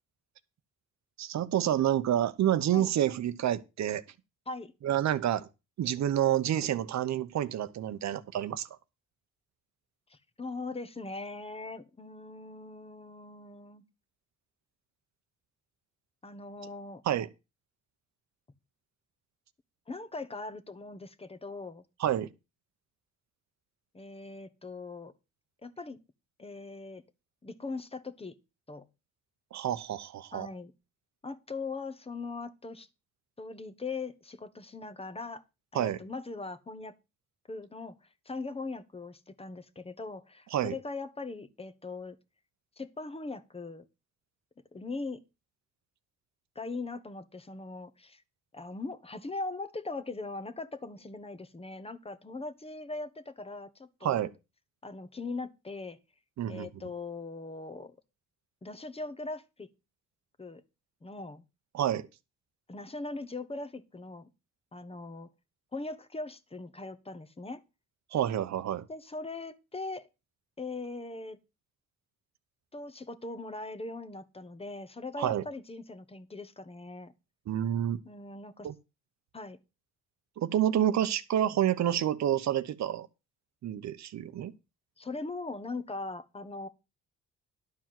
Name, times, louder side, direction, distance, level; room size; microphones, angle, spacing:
voice 1, 1.2-4.0 4.8-5.5 5.8-8.7 17.1-17.3 22.0-22.3 29.5-30.5 35.7-36.0 40.5-40.7 54.0-54.3 56.4-56.7 61.7-62.1 68.1-68.8 75.2-75.4 77.5-78.0 78.6-78.7 80.4-83.1 83.6-84.5, right 11 dB, 65° right, 1.0 m, -28 dB
voice 2, 10.1-13.8 16.2-17.0 19.9-21.8 23.9-25.1 25.6-26.0 26.4-27.0 27.4-28.4 28.7-28.8 30.3-30.7 31.2-32.9 33.4-35.4 35.7-37.0 37.5-42.2 42.8-43.8 44.7-45.2 46.5-48.2 48.5-54.2 54.8-56.0 56.5-57.9 58.6-59.7 60.4-60.6 61.0-61.4 62.7-64.3 64.7-65.3 65.7-67.6 68.9-70.1 70.6-71.4 72.7-77.1 78.0-78.7 79.3-79.6 85.0-86.7, left 3 dB, 20° left, 1.2 m, -40 dB
11.5 x 4.8 x 7.7 m
cardioid pair, 90°, 30 cm